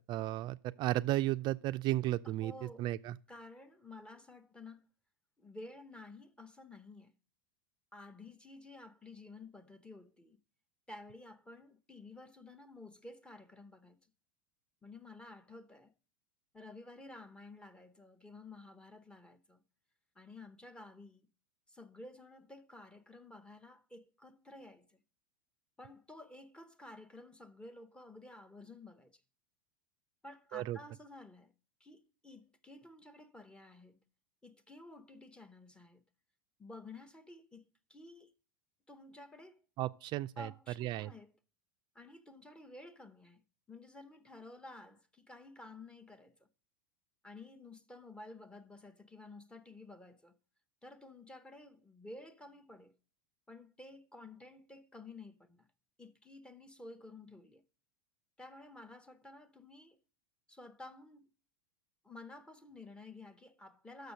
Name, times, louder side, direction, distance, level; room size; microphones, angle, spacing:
voice 1, 0.1-3.2 30.5-30.8 39.8-40.5 40.8-41.1, right 15 dB, 40° right, 0.3 m, -34 dB
voice 2, 2.4-2.9 3.3-4.9 5.4-7.1 7.9-10.4 10.9-14.0 14.8-15.9 16.5-19.6 20.2-21.3 21.7-25.0 25.8-29.2 30.2-31.5 31.8-34.1 34.4-36.0 36.6-37.6 37.9-38.3 38.9-39.6 40.4-41.3 41.9-43.4 43.7-46.5 47.2-50.4 50.8-52.9 53.5-55.7 56.0-57.6 58.4-60.0 60.5-61.3 62.0-64.1, left 2 dB, 10° left, 0.8 m, -52 dB
6.7 x 6.4 x 6.4 m
hypercardioid pair, 110°, 11 cm